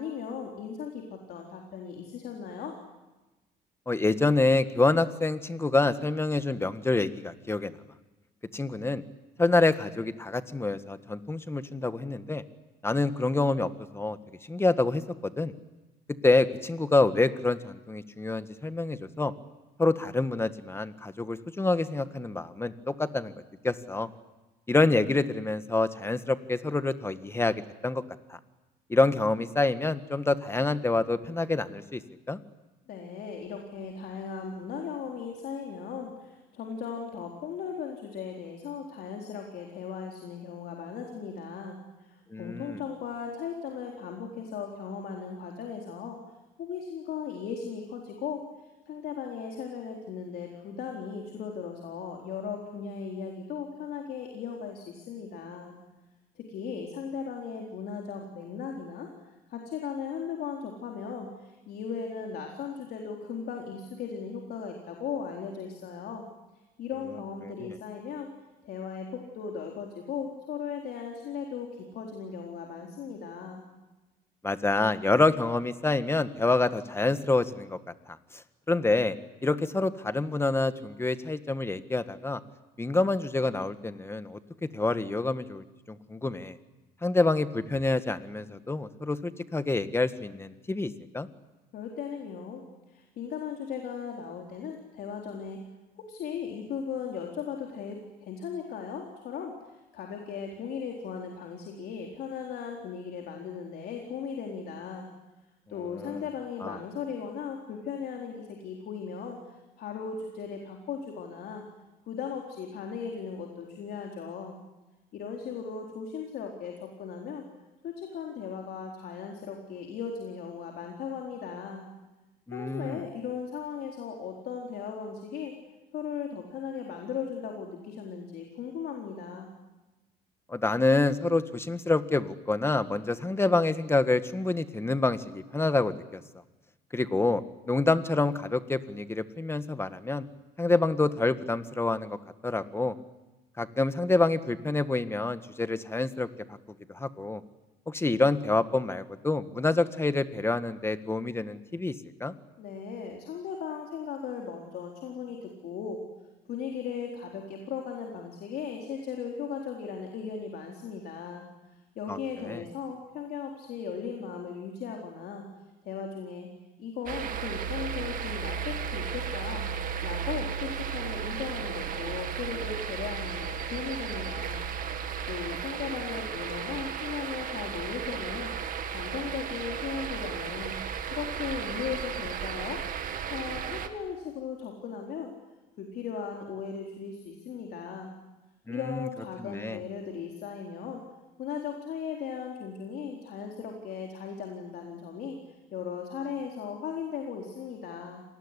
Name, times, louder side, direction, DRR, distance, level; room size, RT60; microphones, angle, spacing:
voice 1, 0.0-2.7 32.9-46.2 46.6-55.7 56.4-59.1 59.5-66.3 66.8-68.3 68.6-73.6 91.7-95.6 96.1-105.1 105.7-111.7 112.1-114.6 115.1-117.4 117.8-121.8 122.5-125.5 125.9-129.5 152.6-156.0 156.5-165.5 165.8-166.5 166.8-169.7 170.0-174.6 175.3-178.5 178.9-180.8 181.1-182.8 183.2-185.3 185.8-188.1 188.7-191.0 191.4-195.4 195.7-198.2, left 6 dB, 70° left, 1 dB, 4.0 m, -37 dB
voice 2, 3.9-7.7 8.5-9.0 9.4-12.4 12.8-13.7 13.9-14.2 14.5-15.0 15.4-15.5 16.2-19.3 19.8-23.3 23.6-24.1 24.7-27.5 27.8-28.0 28.9-32.0 32.3-32.4 42.3-42.8 67.6-67.7 74.4-77.8 78.3-78.4 78.7-79.1 79.4-82.4 82.8-86.6 87.0-91.3 106.0-106.2 106.6-106.8 122.5-123.0 130.5-136.2 136.9-137.4 137.7-140.2 140.6-142.2 142.4-142.9 143.6-146.3 146.9-147.4 147.9-151.9 152.2-152.3 162.1-162.2 162.5-162.6 188.7-189.1 189.4-189.8, left 2 dB, 15° left, 12 dB, 1.6 m, -27 dB
sound 1, 167.1-183.9, right 7 dB, 55° right, 2.3 m, -34 dB
27.0 x 19.5 x 9.9 m, 1.1 s
cardioid pair, 110°, 17 cm